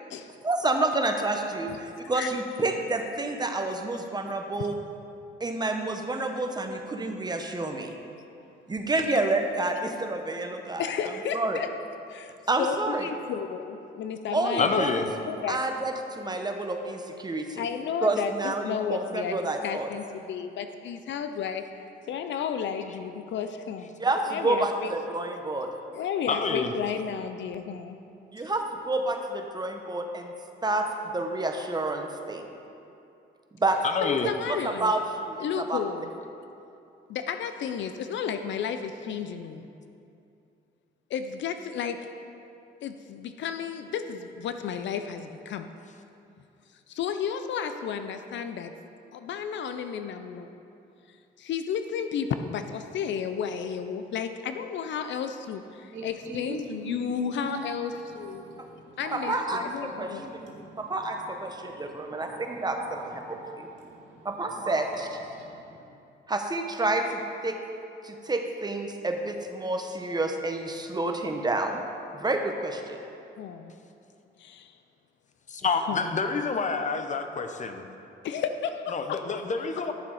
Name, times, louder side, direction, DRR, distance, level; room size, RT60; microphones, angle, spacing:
voice 1, 0.4-4.7 5.4-7.9 8.7-10.9 11.3-11.6 12.5-13.1 14.3-14.9 15.5-17.6 18.0-19.9 24.0-25.7 28.3-30.3 30.6-30.8 31.1-32.5 33.6-33.8 34.5-35.4 35.7-35.8 59.1-59.6 60.0-60.1 60.9-61.1 61.6-62.8 63.3-63.4 64.2-64.8 66.3-67.0 67.4-67.6 68.0-71.8 72.1-73.0, right 2 dB, 20° right, 4 dB, 1.0 m, -29 dB
voice 2, 10.8-11.7 12.1-14.7 15.3-15.6 17.6-23.9 24.3-24.9 25.9-28.0 34.0-34.9 35.4-36.1 37.1-39.7 41.1-42.3 42.8-45.7 46.9-48.7 49.1-50.5 51.4-58.4 59.0-59.3 59.6-60.2 73.4-73.7 74.4-74.7 75.9-76.1 78.2-79.2 79.8-79.9, left 7 dB, 70° left, 8 dB, 0.5 m, -33 dB
voice 3, 14.6-15.1 26.3-26.7 33.8-34.3 75.5-77.8 78.9-79.9, left 4 dB, 40° left, 7 dB, 0.8 m, -27 dB
voice 4, 55.9-65.8, right 2 dB, 75° right, -2 dB, 2.2 m, -39 dB
10.5 x 6.8 x 4.8 m, 2.7 s
cardioid pair, 90°, 20 cm